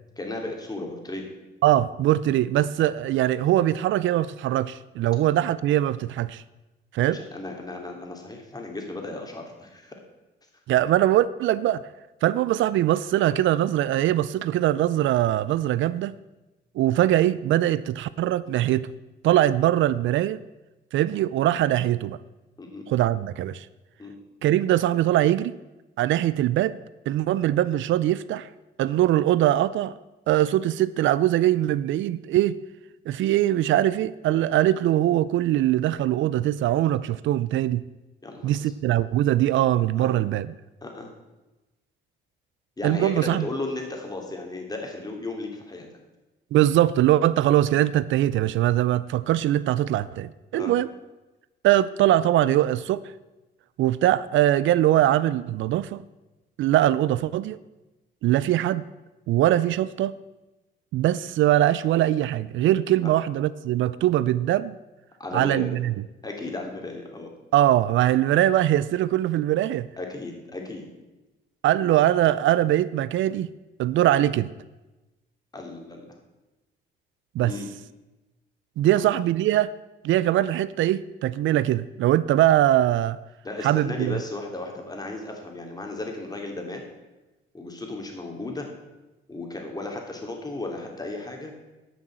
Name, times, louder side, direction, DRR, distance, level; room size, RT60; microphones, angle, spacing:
voice 1, 0.2-1.3 7.0-9.9 22.6-22.9 24.0-24.2 38.2-38.7 39.9-40.1 40.8-41.1 42.8-45.9 50.5-50.7 65.2-65.7 66.2-67.3 70.0-70.9 75.5-76.1 77.4-77.7 78.8-79.0 83.4-86.8 87.5-88.7 89.3-91.5, left 2 dB, 20° left, 2 dB, 2.9 m, -35 dB
voice 2, 1.6-6.4 6.9-7.2 10.7-11.8 12.2-16.1 16.8-18.9 19.2-20.4 20.9-22.2 22.9-23.7 24.4-25.5 26.0-26.8 27.1-28.5 28.8-29.9 30.3-32.6 33.1-37.8 38.4-40.5 42.8-43.4 46.5-50.9 51.6-53.0 53.8-56.0 56.6-57.6 58.2-58.8 59.3-60.1 60.9-64.8 65.3-65.9 67.5-69.9 71.6-73.5 73.8-74.5 77.3-77.5 78.8-79.7 80.0-83.2 83.6-84.2, right 13 dB, 75° right, 18 dB, 0.4 m, -22 dB
11.0 x 6.3 x 7.7 m, 1.1 s
cardioid pair, 90°, 20 cm